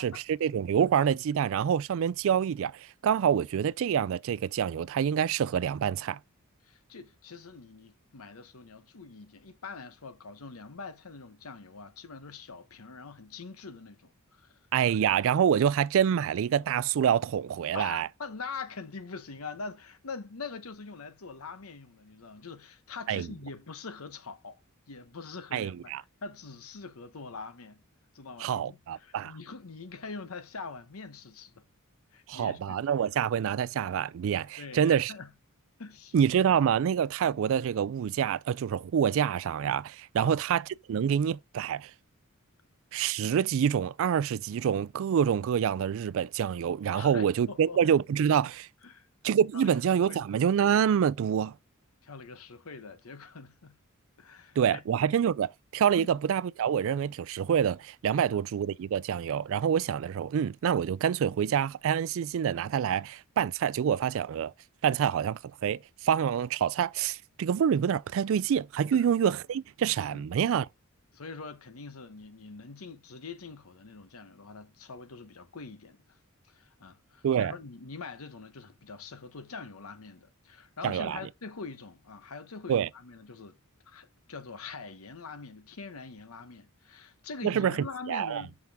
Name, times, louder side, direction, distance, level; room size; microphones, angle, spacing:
voice 1, 0.0-6.2 14.7-18.1 23.1-23.3 25.5-26.0 28.4-29.3 32.3-35.1 36.1-41.9 42.9-48.7 49.2-51.5 54.6-64.5 64.8-70.7 77.2-77.5 80.8-81.2 82.7-82.9 87.4-87.7 88.1-88.4, right 8 dB, 65° right, 0.3 m, -27 dB
voice 2, 6.6-14.9 17.7-24.6 24.9-27.8 28.1-31.6 32.1-32.8 34.6-35.3 35.8-36.2 40.2-40.4 46.9-47.8 48.8-49.1 49.5-49.8 50.1-50.2 52.0-53.8 54.2-54.8 56.0-56.1 68.9-69.1 70.1-70.3 71.1-76.0 76.5-83.6 83.9-88.6, left 4 dB, 90° left, 0.9 m, -43 dB
6.0 x 5.8 x 3.4 m
head